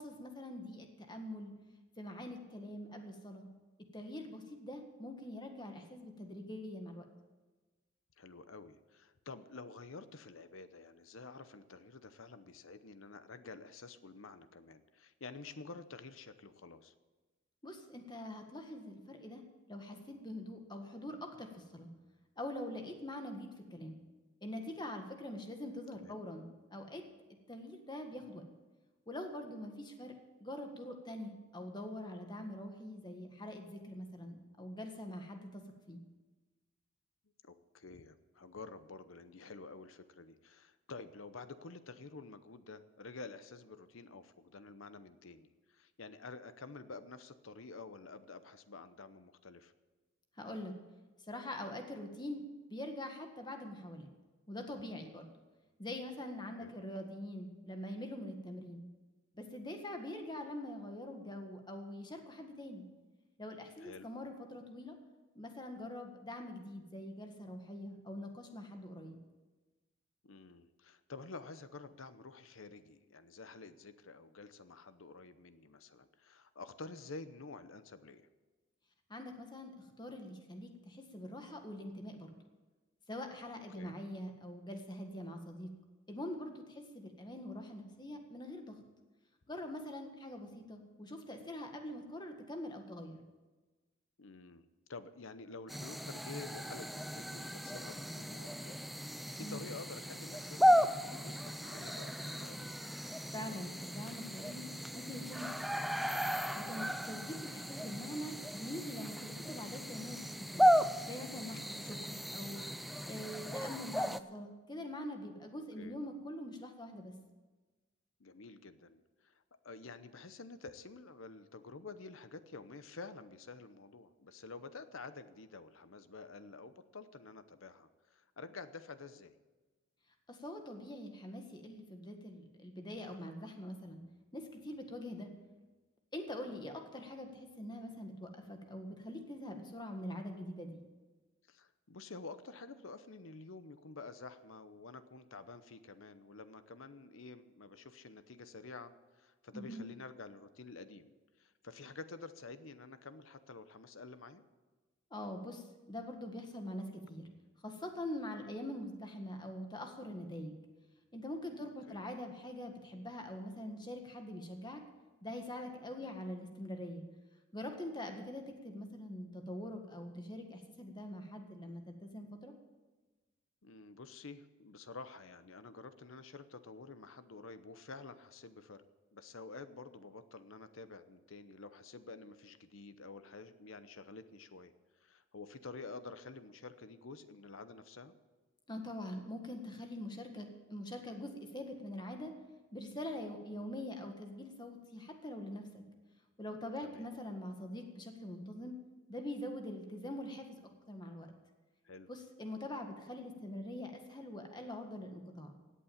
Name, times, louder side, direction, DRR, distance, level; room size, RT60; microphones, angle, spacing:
voice 1, 0.0-1.5 2.0-3.5 3.9-7.0 17.6-19.4 19.7-21.9 22.4-24.0 24.4-27.0 27.5-28.4 29.1-30.1 30.4-35.6 35.9-36.0 50.4-50.7 51.3-52.4 52.7-54.1 54.5-55.3 55.8-58.8 59.3-62.8 63.4-64.9 65.3-69.2 79.1-82.3 83.1-85.7 86.1-88.8 89.5-93.2 99.4-99.6 103.3-105.8 106.5-110.6 111.1-112.7 113.0-117.1 130.3-134.0 134.3-135.3 136.1-140.8 149.5-149.9 155.1-157.3 157.6-160.6 161.1-164.8 165.2-167.0 167.5-172.5 188.7-192.3 192.7-195.8 196.4-198.7 199.1-200.6 200.9-201.3 202.1-205.6, left 1 dB, 20° left, 4 dB, 1.7 m, -44 dB
voice 2, 8.2-16.9 25.9-26.1 37.4-49.7 56.6-56.7 63.8-64.1 70.2-78.2 83.7-83.9 94.2-98.7 99.1-102.7 115.7-116.0 118.2-129.3 136.4-136.6 141.5-154.4 161.6-162.0 166.0-166.2 173.6-178.8 179.1-184.7 185.0-188.1 196.8-197.1 201.8-202.1, left 3 dB, 70° left, 12 dB, 0.8 m, -50 dB
sound 1, 95.7-114.2, equal, ahead, 0.4 m, -35 dB
16.5 x 8.5 x 7.2 m, 1.2 s
head